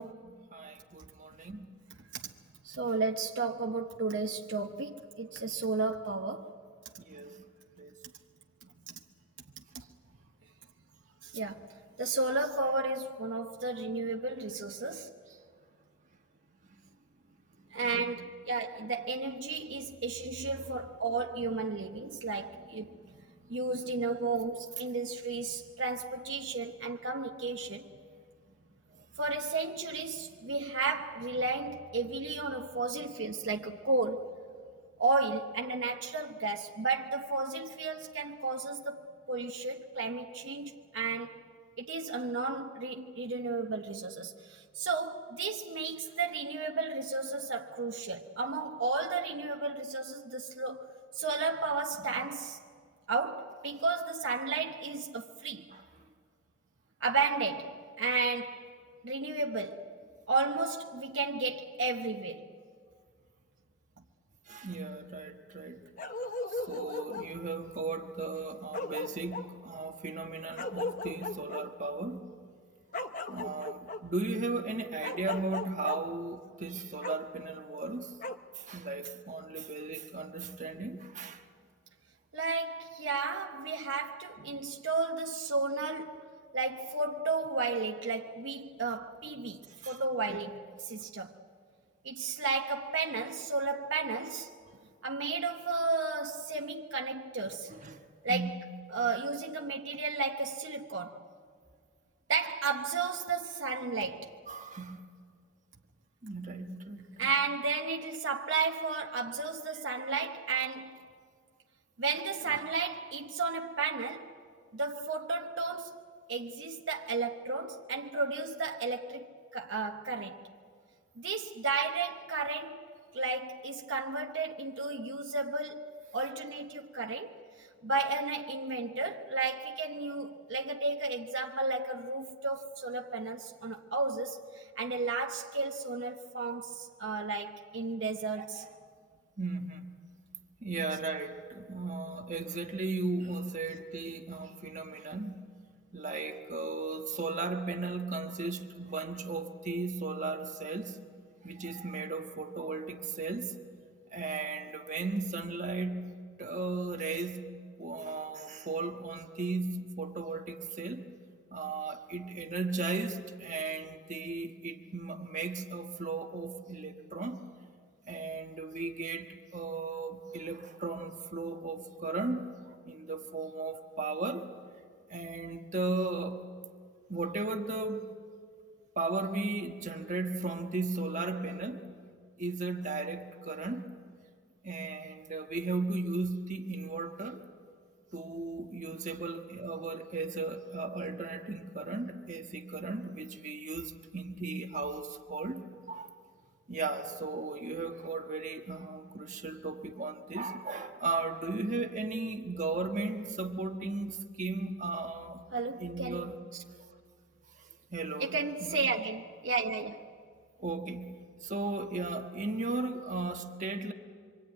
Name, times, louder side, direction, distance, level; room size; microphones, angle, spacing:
voice 1, 0.0-1.7 7.1-7.5 7.8-7.9 17.9-18.0 22.8-23.6 55.6-55.8 64.5-65.8 66.7-72.2 73.3-78.1 78.6-81.4 89.8-90.0 90.3-90.4 97.7-98.0 98.3-98.5 104.5-105.1 106.2-107.3 112.5-112.6 138.3-138.5 139.4-139.8 140.6-145.5 145.9-151.0 151.4-153.5 154.1-157.5 157.8-161.0 161.5-167.4 168.1-172.4 172.8-174.4 175.1-176.4 177.1-178.1 179.0-181.8 182.4-183.9 184.6-187.4 188.1-196.1 196.7-205.4 205.8-206.4 207.9-208.4 208.7-208.9 210.6-213.9, right 3 dB, 40° right, 1.4 m, -36 dB
voice 2, 2.6-6.5 8.6-8.9 9.7-9.8 11.2-15.1 17.7-22.9 23.5-27.9 29.2-34.3 35.0-41.4 41.8-50.9 51.1-52.6 53.1-55.7 57.0-58.7 59.0-59.9 60.3-62.5 82.3-91.4 92.0-94.5 95.0-97.7 98.2-98.5 98.9-101.2 102.3-104.4 107.2-111.1 112.0-114.3 114.7-116.0 116.3-120.5 121.2-138.6 205.5-206.6 208.2-210.1, right 4 dB, 85° right, 1.1 m, -33 dB
Bark, 66.0-67.3 68.3-68.4 68.7-69.5 70.6-71.6 72.9-74.0 75.0-76.0 77.0-77.2 78.2-78.4, left 3 dB, 45° left, 1.0 m, -36 dB
25.5 x 24.5 x 9.3 m
head